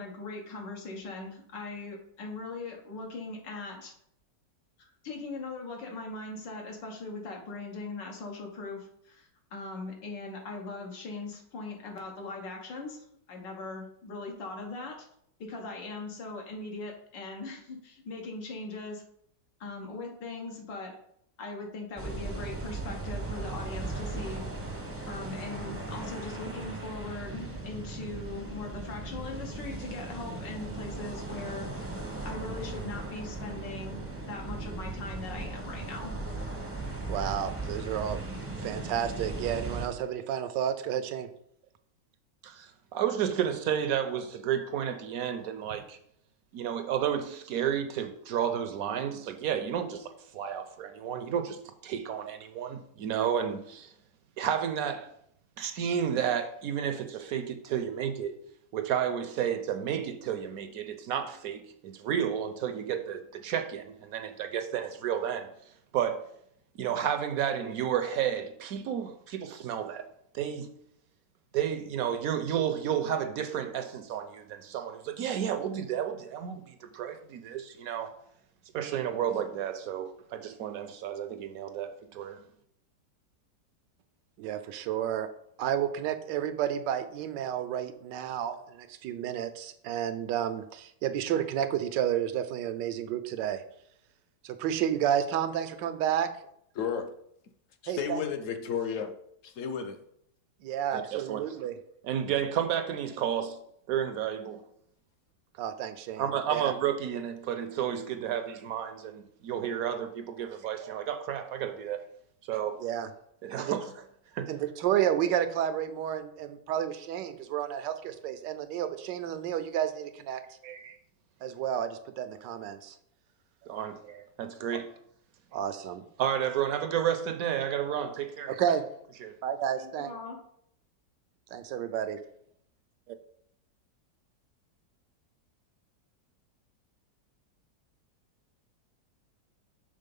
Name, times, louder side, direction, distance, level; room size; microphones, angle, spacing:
voice 1, 0.0-3.9 4.8-15.1 15.4-19.0 19.6-21.0 21.4-24.4 25.0-36.2 129.8-130.4, left 3 dB, 90° left, 1.9 m, -40 dB
sound 1, 22.0-39.9, right 2 dB, 15° right, 0.4 m, -37 dB
voice 2, 37.1-38.2 38.6-41.3 84.4-85.3 85.6-93.6 94.4-96.3 97.9-98.2 100.6-101.8 105.6-106.7 112.8-113.1 113.6-113.8 114.5-120.4 121.4-123.0 124.7-124.8 125.5-126.0 128.5-128.9 129.4-130.1 131.5-132.2, right 10 dB, 90° right, 1.3 m, -31 dB
voice 3, 42.4-46.0 46.5-53.9 54.4-55.1 55.6-58.4 58.7-65.5 65.9-66.3 66.8-70.1 70.3-70.7 71.5-78.1 78.7-82.4 100.9-101.6 102.0-103.6 103.9-104.6 106.2-112.1 112.4-112.9 113.4-113.9 114.3-114.5 120.6-121.0 123.6-125.0 126.2-128.5 129.2-129.3, right 9 dB, 70° right, 0.9 m, -32 dB
voice 4, 96.8-97.1 97.8-99.1 99.4-100.0, left 7 dB, 65° left, 0.8 m, -32 dB
6.4 x 3.7 x 5.3 m
omnidirectional pair, 1.9 m